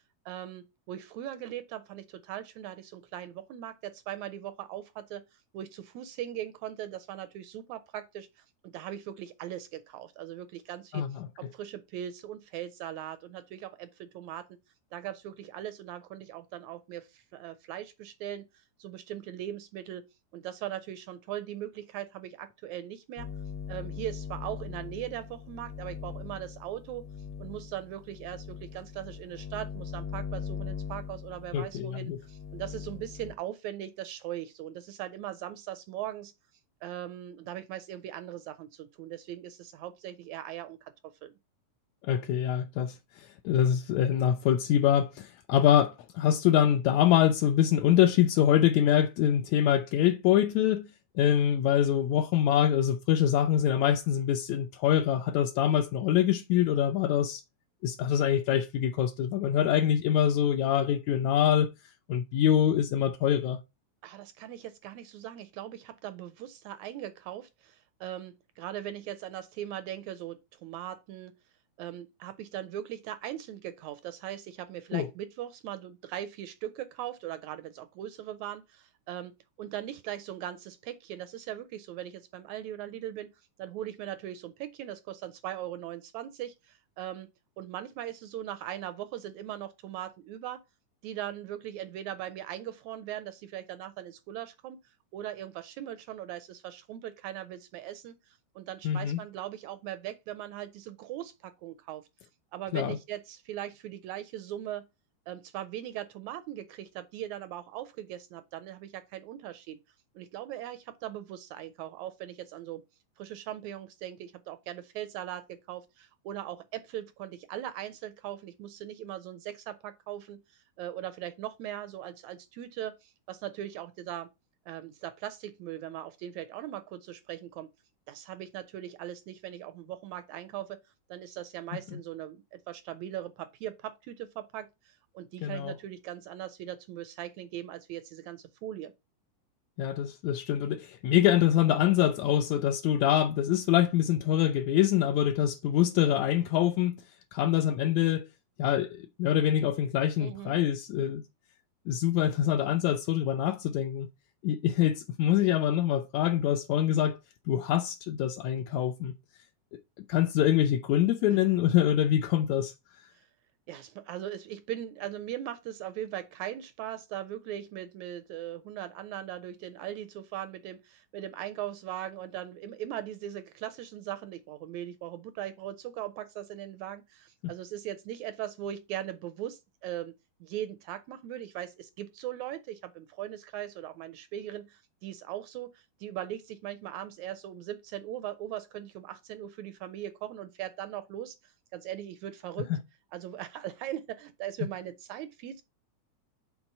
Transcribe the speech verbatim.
Ähm, wo ich früher gelebt habe, fand ich total schön, da hatte ich so 'n kleinen Wochenmarkt, der zweimal die Woche auf hatte, wo ich zu Fuß hingehen konnte. Das war natürlich super praktisch und da habe ich wirklich alles gekauft. Also, wirklich ganz viel, Aha, auch okay. frische Pilze und Feldsalat und natürlich auch Äpfel, Tomaten. Da gab's wirklich alles und da konnte ich auch dann auch mir F äh, Fleisch bestellen, so bestimmte Lebensmittel. Und das war natürlich schon toll. Die Möglichkeit habe ich aktuell nicht mehr. Ähm, hier ist zwar auch in der Nähe der Wochenmarkt, aber ich brauche immer das Auto und muss dann wirklich erst wirklich ganz klassisch in 'ne Stadt, muss da 'n Parkplatz suchen, ins Parkhaus oder wer weiß Okay, ja wohin. gut. Und das ist so 'n bisschen aufwendig, das scheue ich so. Und das ist halt immer samstags morgens, ähm, und da habe ich meist irgendwie andere Sachen zu tun. Deswegen ist es hauptsächlich eher Eier und Kartoffeln. Okay, ja, das das ist, äh, nachvollziehbar. Aber hast du dann damals so 'n bisschen Unterschied zu heute gemerkt im Thema Geldbeutel? Ähm, weil so Wochenmarkt also, frische Sachen sind ja meistens 'n bisschen teurer. Hat das damals 'ne Rolle gespielt oder war das ist hat das eigentlich gleich viel gekostet? Weil man hört eigentlich immer so: „Ja, regional und Bio ist immer teurer.“ Ah, das kann ich jetzt gar nicht so sagen. Ich glaube, ich habe da bewusster eingekauft. Ähm, grade wenn ich jetzt an das Thema denke, so Tomaten, ähm, habe ich dann wirklich da einzeln gekauft. Das heißt, ich habe mir vielleicht Oh. mittwochs mal so drei, vier Stück gekauft oder grade wenn's auch größere waren, ähm, und dann nicht gleich so 'n ganzes Päckchen. Das ist ja wirklich so, wenn ich jetzt beim Aldi oder Lidl bin, dann hole ich mir natürlich so 'n Päckchen, das kostet dann zwei Euro neunundzwanzig. Ähm, und manchmal ist es so, nach einer Woche sind immer noch Tomaten über, die dann wirklich entweder bei mir eingefroren werden, dass die vielleicht danach dann ins Gulasch kommen oder irgendwas schimmelt schon oder es ist verschrumpelt, keiner will's mehr essen. Und dann schmeißt Mhm. man, glaube ich, auch mehr weg, wenn man halt diese Großpackung kauft. Aber wenn Klar. ich jetzt vielleicht für die gleiche Summe, ähm, zwar weniger Tomaten gekriegt habe, die ihr dann aber auch aufgegessen habt, dann habe ich ja keinen Unterschied. Und ich glaube eher, ich habe da bewusster eingekauft, auch wenn ich jetzt an so frische Champignons denke. Ich habe da auch gerne Feldsalat gekauft oder auch Äpfel konnte ich alle einzeln kaufen. Ich musste nicht immer so 'n Sechser-Pack kaufen, äh, oder vielleicht noch mehr so als als Tüte, was natürlich auch dieser ähm, dieser Plastikmüll, wenn wir auf den vielleicht auch noch mal kurz zu sprechen kommen, das habe ich natürlich alles nicht. Wenn ich aufm Wochenmarkt einkaufe, dann ist das ja meist in Mhm. so 'ne etwas stabilere Papier-Papptüte verpackt und die kann ich Genau. natürlich ganz anders wieder zum Recycling geben als wie jetzt diese ganze Folie. Ja, das das stimmt. Und mega interessanter Ansatz auch so, dass du da das ist vielleicht 'n bisschen teurer gewesen, aber durch das bewusstere Einkaufen kam das am Ende, ja, mehr oder weniger auf den gleichen Mhm. Preis. Äh, super interessanter Ansatz, so drüber nachzudenken. J jetzt muss ich aber noch mal fragen, du hast vorhin gesagt, du hasst das Einkaufen. Äh, kannst du da irgendwelche Gründe für nennen oder oder wie kommt das? Ja, es also, es ich bin also, mir macht es auf jeden Fall keinen Spaß, da wirklich mit mit, äh, hundert anderen da durch den Aldi zu fahren mit dem mit dem Einkaufswagen und dann im immer diese diese klassischen Sachen: „Ich brauche Mehl, ich brauche Butter, ich brauche Zucker“ und packst das in den Wagen. Hm. Also, es ist jetzt nicht etwas, wo ich gerne bewusst, ähm, jeden Tag machen würde. Ich weiß, es gibt so Leute, ich habe im Freundeskreis oder auch meine Schwägerin, die ist auch so, die überlegt sich manchmal abends erst so um siebzehn Uhr: „Wa oh, was könnte ich um achtzehn Uhr für die Familie kochen?“ und fährt dann noch los. Ganz ehrlich, ich würde verrückt. Also, alleine, da ist mir meine Zeit viel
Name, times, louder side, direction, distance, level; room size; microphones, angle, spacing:
voice 1, 0.2-14.6 14.9-20.0 20.3-23.3 23.7-27.0 27.4-36.3 36.8-40.9 41.2-41.3 64.0-71.3 71.8-83.3 83.6-87.3 87.6-90.6 91.0-102.1 102.5-104.8 105.3-109.8 110.1-112.8 113.2-124.3 124.7-127.7 128.1-130.8 131.1-138.9 150.2-150.6 161.3-161.4 163.1-163.2 163.7-180.1 180.4-192.7 193.1-195.6, right 12 dB, 80° right, 1.7 m, -40 dB
voice 2, 10.9-11.3 31.5-32.2 42.0-50.9 51.2-57.4 57.8-61.7 62.1-63.6 74.9-75.1 98.8-99.2 102.7-103.0 135.4-135.7 139.8-146.9 147.3-148.3 148.6-151.2 151.9-154.1 154.4-157.2 157.5-159.1 160.1-162.7, left 10 dB, 80° left, 1.6 m, -25 dB
sound 1, 23.2-33.3, left 7 dB, 60° left, 1.5 m, -40 dB
5.9 x 4.0 x 5.3 m
omnidirectional pair, 3.6 m